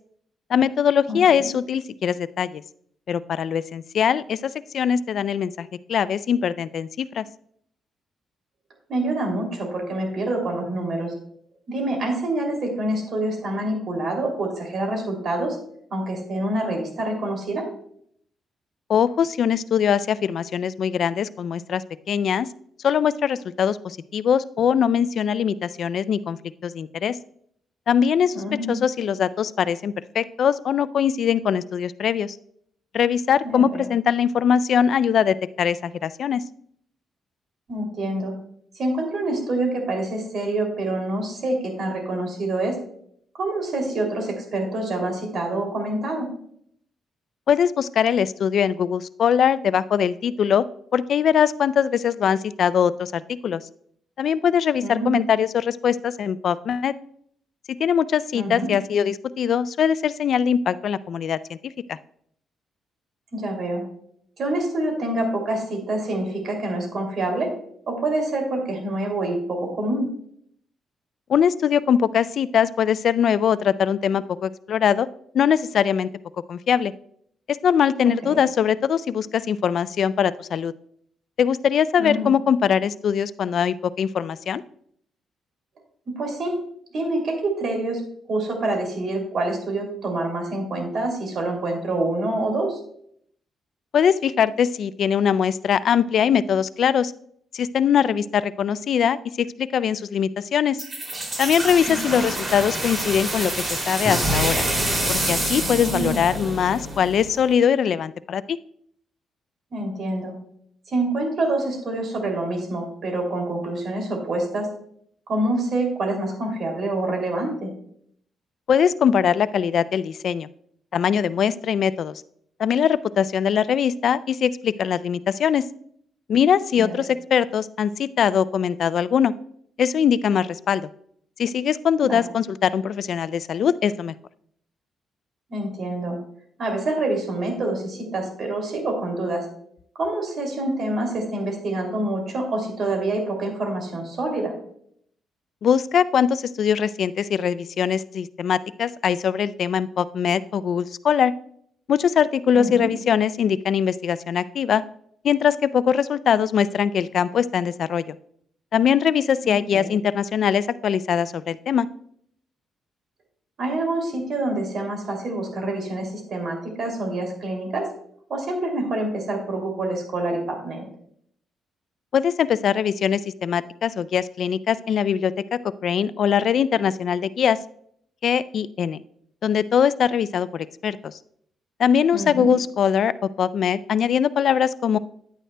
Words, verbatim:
La metodología es Ok. útil si quieres detalles, pero para lo esencial, esas secciones te dan el mensaje clave sin perderte en cifras. Me ayuda mucho porque me pierdo con los números. Dime, ¿hay señales de que un estudio está manipulado o exagera resultados, aunque esté en una revista reconocida? Ojo si un estudio hace afirmaciones muy grandes con muestras pequeñas, solo muestra resultados positivos o no menciona limitaciones ni conflictos de interés. También es sospechoso Mm, si los datos parecen perfectos o no coinciden con estudios previos. Revisar ya cómo veo, presentan la información ayuda a detectar exageraciones. entiendo. Si encuentro un estudio que parece serio, pero no sé qué tan reconocido es, ¿cómo sé si otros expertos ya lo han citado o comentado? Puedes buscar el estudio en Google Scholar debajo del título porque ahí verás cuántas veces lo han citado otros artículos. También puedes revisar Mm, comentarios o respuestas en PubMed. Si tiene muchas citas y ha ujú, sido discutido, suele ser señal de impacto en la comunidad científica. ya veo. ¿Que un estudio tenga pocas citas significa que no es confiable? ¿O puede ser porque es nuevo y poco común? Un estudio con pocas citas puede ser nuevo o tratar un tema poco explorado, no necesariamente poco confiable. Es normal tener Ok. dudas, sobre todo si buscas información para tu salud. ¿Te gustaría saber cómo Mm, comparar estudios cuando hay poca información? Pues sí, dime, ¿qué criterios uso para decidir cuál estudio tomar más en cuenta si solo encuentro uno o dos? Puedes fijarte si tiene una muestra amplia y métodos claros, si está en una revista reconocida y si explica bien sus limitaciones. También revisa si los resultados coinciden con lo que se sabe hasta ahora, porque así puedes valorar más cuál es sólido y relevante para ti. Entiendo. Si encuentro dos estudios sobre lo mismo, pero con conclusiones opuestas, ¿cómo sé cuál es más confiable o relevante? Puedes comparar la calidad del diseño, tamaño de muestra y métodos, también la reputación de la revista y si explican las limitaciones. Mira si Ya otros veo. expertos han citado o comentado alguno. Eso indica más respaldo. Si sigues con dudas, Vale, consultar a un profesional de salud es lo mejor. entiendo. A veces reviso métodos y citas, pero sigo con dudas. ¿Cómo sé si un tema se está investigando mucho o si todavía hay poca información sólida? Busca cuántos estudios recientes y revisiones sistemáticas hay sobre el tema en PubMed o Google Scholar. Muchos artículos y Ujú. revisiones indican investigación activa, mientras que pocos resultados muestran que el campo está en desarrollo. También revisa si hay Ok. guías internacionales actualizadas sobre el tema. ¿Hay algún sitio donde sea más fácil buscar revisiones sistemáticas o guías clínicas? ¿O siempre es mejor empezar por Google Scholar y PubMed? Puedes empezar revisiones sistemáticas o guías clínicas en la Biblioteca Cochrane o la Red Internacional de Guías, G I N, donde todo está revisado por expertos. También usa Google Ujú, Scholar o PubMed añadiendo palabras como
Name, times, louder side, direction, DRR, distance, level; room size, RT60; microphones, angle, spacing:
voice 1, 0.5-2.6 3.1-7.2 18.9-22.5 22.8-26.4 26.6-27.2 27.9-32.4 32.9-36.4 47.5-50.7 50.9-53.6 54.2-56.9 57.8-62.0 71.3-75.1 75.3-76.1 76.5-76.9 77.5-80.7 81.4-84.6 93.9-97.1 97.5-100.8 101.4-104.6 105.1-108.6 118.7-120.5 120.9-122.2 122.6-125.7 126.3-129.3 129.8-130.8 131.4-134.1 145.6-151.3 151.9-154.8 155.2-158.1 158.7-161.9 172.1-177.6 178.2-179.0 179.4-181.2 181.8-185.0, left 8 dB, 65° left, 17 dB, 0.3 m, -22 dB
voice 2, 1.1-1.5 8.9-11.1 11.7-15.6 15.9-17.6 28.3-28.8 33.4-33.9 37.7-38.3 38.7-42.8 43.4-46.3 54.8-55.2 58.3-58.7 63.3-63.8 64.4-67.5 67.9-70.1 78.0-78.4 82.0-82.3 86.2-86.6 86.9-88.0 88.3-92.8 101.9-102.3 105.8-106.3 109.7-110.3 110.9-114.7 115.3-117.7 126.8-127.0 132.0-132.2 135.5-136.2 136.6-139.5 140.0-144.5 152.5-152.9 159.4-159.9 163.6-167.9 168.3-170.8 182.1-182.5, right 2 dB, 60° right, 2 dB, 2.7 m, -26 dB
sound 1, 100.8-107.4, right 1 dB, 30° right, 2.7 m, -26 dB
10.0 x 9.1 x 2.2 m, 0.67 s
cardioid pair, 90°, 0 cm